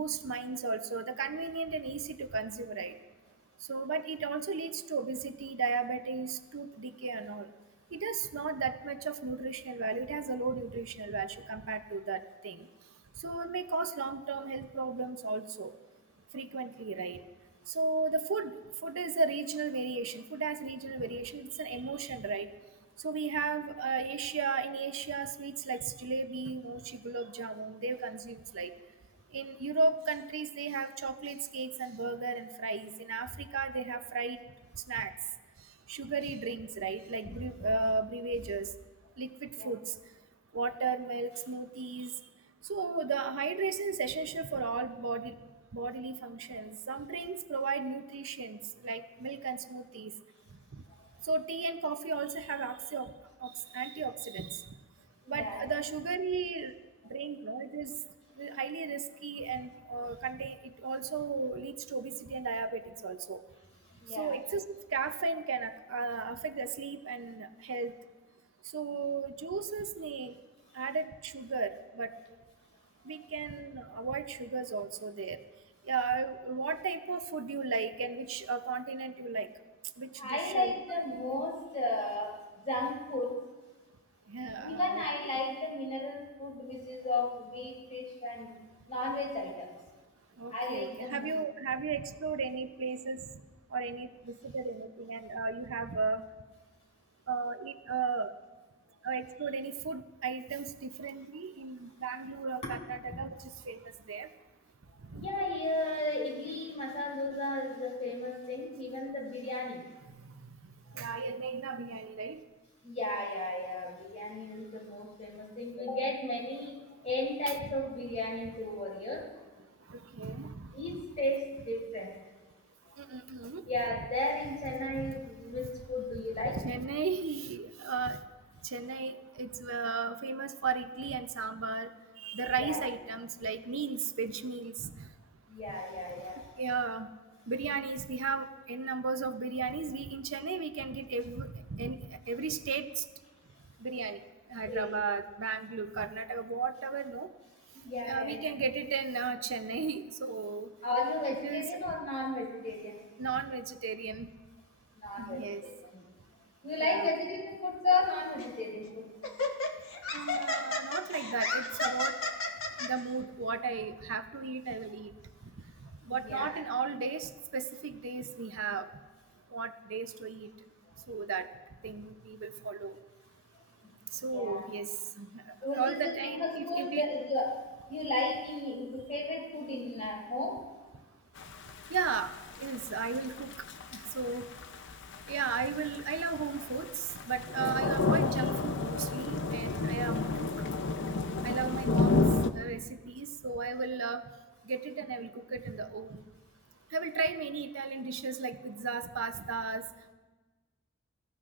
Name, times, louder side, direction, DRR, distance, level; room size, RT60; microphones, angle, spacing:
voice 1, 0.0-2.9 3.7-7.5 7.9-12.7 13.2-15.7 16.3-17.2 17.7-18.5 18.8-22.5 23.0-28.7 29.3-34.4 34.9-35.1 35.9-38.7 39.2-39.8 40.5-42.1 42.7-45.3 45.7-48.6 48.8-50.1 51.2-53.1 53.4-54.6 55.3-56.7 57.1-57.9 58.4-63.4 64.2-64.6 64.9-67.9 68.7-70.4 70.7-72.1 73.1-75.4 75.9-79.5 80.0-80.7 84.3-85.0 90.4-93.2 93.7-96.2 97.3-98.3 99.0-103.4 103.7-103.8 104.1-104.3 105.1-105.3 110.9-112.4 117.5-117.7 119.9-120.7 123.0-123.6 123.9-124.0 125.0-125.1 126.5-128.2 128.6-131.9 132.2-134.9 136.6-137.1 137.5-142.0 142.3-143.0 143.8-144.2 144.5-147.3 148.0-150.7 151.4-151.7 153.2-154.3 155.2-155.6 156.8-157.2 160.1-162.1 162.8-165.1 166.1-168.9 169.5-170.5 171.1-171.5 171.8-173.0 174.2-174.9 175.2-177.0 181.9-183.5 183.9-184.5 185.3-190.5 191.4-192.2 192.5-194.2 194.7-196.2 196.9-199.9, right 4 dB, 80° right, 10 dB, 0.7 m, -35 dB
voice 2, 55.3-55.6 64.0-64.3 73.1-73.2 80.2-82.3 82.6-83.3 84.6-88.5 88.9-89.8 90.5-91.3 105.1-109.8 111.0-111.1 112.8-119.2 120.7-122.1 123.7-126.6 132.6-132.8 135.5-136.5 144.7-145.0 147.7-148.5 150.8-153.1 155.0-156.0 156.6-159.1 166.1-166.6 174.1-174.6 175.6-177.6 177.9-180.6 189.7-189.8, left 2 dB, 35° left, -4 dB, 5.6 m, -34 dB
Laughter, 158.4-158.6 159.2-162.9, left 2 dB, 80° left, 1.5 m, -32 dB
Thunder / Rain, 181.4-192.5, left 3 dB, 60° left, 0.6 m, -31 dB
27.0 x 15.5 x 2.5 m, 1.3 s
head